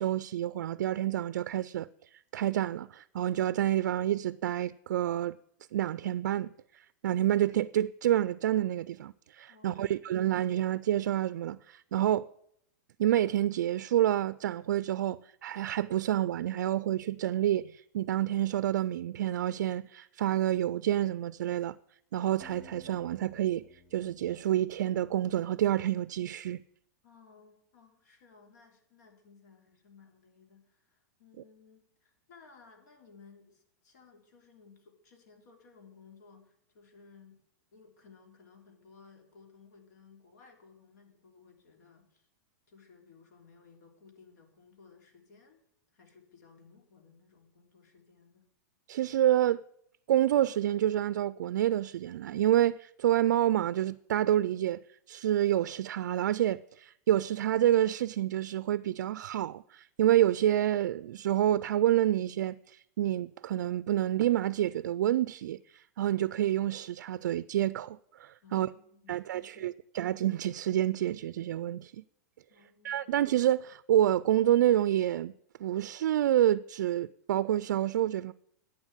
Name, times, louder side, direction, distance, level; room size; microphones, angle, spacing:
voice 1, 0.0-5.4 5.7-12.3 13.0-21.8 22.1-26.6 48.9-49.6 50.1-54.8 55.1-68.7 69.1-72.0 72.8-75.3 75.6-78.3, right 12 dB, 80° right, 0.4 m, -28 dB
voice 2, 9.5-10.0 27.0-37.4 37.7-42.3 42.7-45.6 45.9-48.4 68.4-69.7 72.5-73.1, left 5 dB, 70° left, 3.2 m, -58 dB
Acoustic guitar, 22.4-25.4, left 2 dB, 15° left, 1.0 m, -57 dB
9.0 x 7.3 x 8.1 m
supercardioid pair, 155°, 10 cm